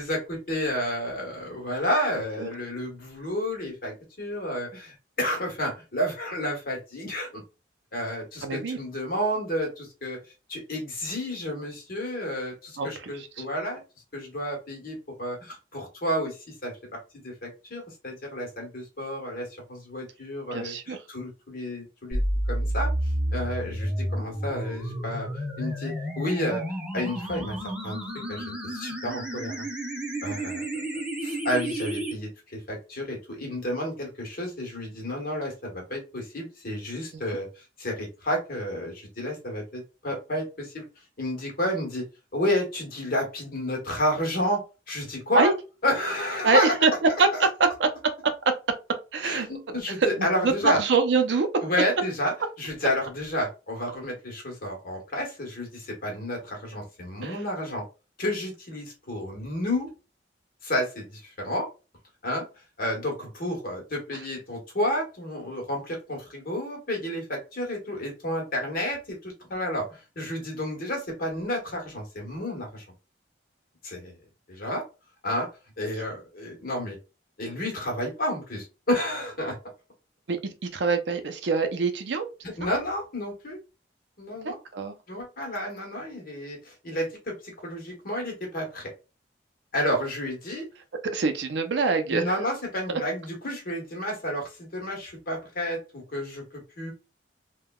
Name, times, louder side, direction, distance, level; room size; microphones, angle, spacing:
voice 1, 0.0-7.4 7.9-10.2 10.5-13.8 14.1-16.7 17.2-22.2 22.5-25.3 25.6-26.6 26.9-27.6 27.8-28.0 28.3-28.4 28.7-29.7 30.2-30.6 31.2-40.8 41.2-42.0 42.3-45.5 45.8-46.7 49.2-50.8 51.6-52.3 52.6-57.8 58.2-59.9 60.6-61.7 62.2-62.4 62.8-72.8 73.8-74.1 74.5-74.8 75.2-75.5 75.8-77.0 77.4-79.6 82.4-83.6 84.2-84.6 85.1-88.9 89.7-90.6 92.1-96.9, equal, 55° left, 1.3 m, -31 dB
voice 2, 8.4-8.8 12.8-13.4 20.5-21.0 45.3-45.5 46.4-47.9 49.1-49.8 50.2-51.5 57.2-57.4 80.3-82.3 84.4-84.9 91.1-92.4, right 4 dB, 75° right, 0.5 m, -25 dB
sound 1, 22.1-32.1, equal, 5° right, 0.7 m, -31 dB
3.5 x 2.2 x 2.2 m
head